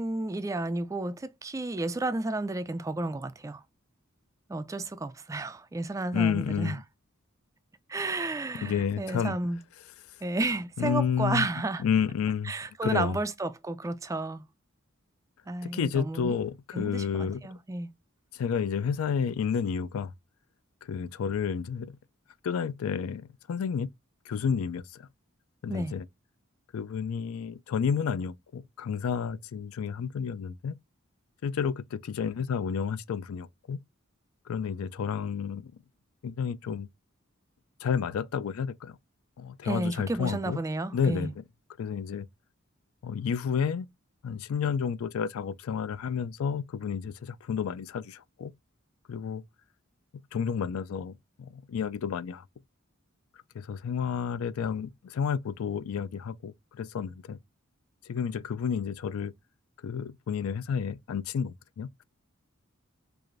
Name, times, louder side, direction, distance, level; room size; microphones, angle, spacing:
voice 1, 0.0-3.6 4.5-6.8 7.9-9.6 10.2-11.8 12.4-14.5 15.5-16.4 16.7-17.9 25.7-25.9 39.6-41.3, right 2 dB, 15° right, 0.3 m, -32 dB
voice 2, 6.1-6.8 8.6-9.4 10.8-11.5 11.8-12.5 12.8-13.2 15.7-17.4 18.3-20.1 20.9-22.0 22.4-23.9 24.3-25.1 25.6-26.0 26.7-30.7 31.4-33.8 34.5-35.7 36.2-36.9 37.8-39.0 39.4-40.6 40.9-41.3 41.8-42.3 43.0-43.9 44.2-48.5 49.1-49.4 50.3-52.4 53.5-57.4 58.1-59.3 59.8-62.0, left 7 dB, 85° left, 0.4 m, -31 dB
4.7 x 2.5 x 2.5 m
head